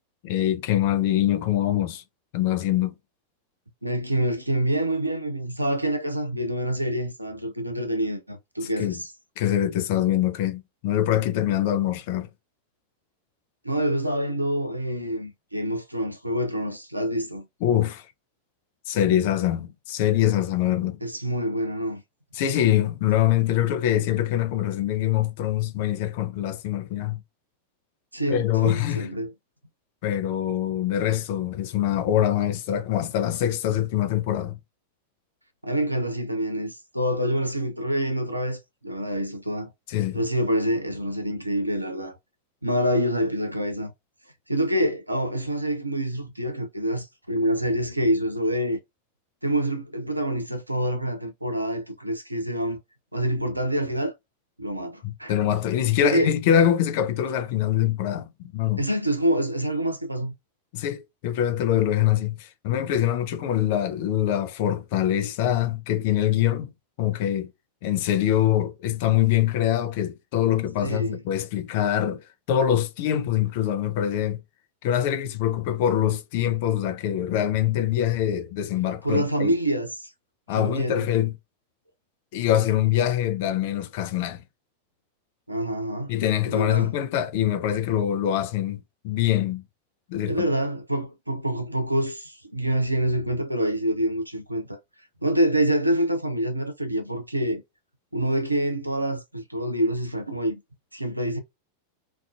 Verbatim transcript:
Eh, ¿qué más, niño? ¿Cómo vamos? ¿Qué andas haciendo? Melkin, Melkin, bien, muy bien, muy bien. Estaba aquí en la casa viendo una serie, estaba un poquito entretenido. ¿Tú Es qué que, haces? ¿qué serie te estabas viendo? ¿Qué? No, yo por aquí terminando de almorzar. No, yo estaba viendo eh, Game of Thrones, Juego de Tronos, ¿la has visto? Uf, series asa. Series asa, la verdad. Es muy buena, ¿no? Sí, sí, nuevamente yo creo que siempre que hay una conversación de Game of Thrones va a iniciar con lástima al final. Sí, Pero, sí, siempre. pero de resto es una obra maestra como hasta la sexta, séptima temporada. A mí me encanta, sí, también es toda, toda, yo me la estoy releyendo otra vez, yo me la he visto toda, Sí, pero sí. sí me parece, es una serie increíble, la verdad, maravillosa de pies a cabeza. Siento que ah, es una serie que es muy disruptiva, creo que es de las primeras series que hizo eso de te muestra el, el protagonista toda la primera temporada y tú crees que ese va, va a ser importante y al final lo mata. Te lo mato. Y ni siquiera, y ni siquiera hago que ese capítulo sea al final de temporada. No, no. Exacto, es como, es, es algo más que pasó. Sí, simplemente lo, lo dejan así. A mí me impresiona mucho como la, la fortaleza que tiene el guión, como que en serio está muy bien creado, que todo lo que pasa se Sí, puede explicar, todos los tiempos incluso, a mí me parece que una serie que se preocupe por los tiempos, o sea, que realmente el viaje de desembarco con las del rey familias a también. Winterfell iba a ser un viaje de al menos casi un año. Ajá, ajá, Y tenían que es tomar eso en verdad. cuenta y me parece que lo, lo hacen bien, de Es cierta manera. verdad, po- po- poco- pocos guiones tienen eso en cuenta, pero ahí sí lo tienen mucho en cuenta. No, te, te decía de fruta familias me refería porque uno ve que en todas las, pues, todos los libros está como ahí, siempre dice.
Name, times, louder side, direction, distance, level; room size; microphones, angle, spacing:
voice 1, 0.2-2.0 2.3-2.9 8.8-9.0 9.4-12.3 17.6-18.1 18.9-21.0 22.3-27.2 28.3-29.1 30.0-34.6 39.9-40.2 55.0-58.8 60.7-66.7 67.0-67.5 67.8-72.2 72.5-74.4 74.8-79.5 80.5-81.3 82.3-84.4 86.1-89.6 90.1-90.5, left 11 dB, 50° left, 0.4 m, -24 dB
voice 2, 3.8-9.1 13.6-17.4 21.0-22.0 28.1-29.3 35.6-39.7 40.1-42.2 42.6-43.9 44.5-48.8 49.4-52.8 53.1-54.1 54.6-55.3 56.0-56.3 58.8-60.3 70.8-71.2 79.0-80.1 80.5-81.1 85.5-86.1 86.5-86.9 90.3-94.8 95.2-97.6 98.1-100.5 100.9-101.4, right 1 dB, 85° right, 0.5 m, -26 dB
2.4 x 2.3 x 2.3 m
figure-of-eight pair, 90°, 0 cm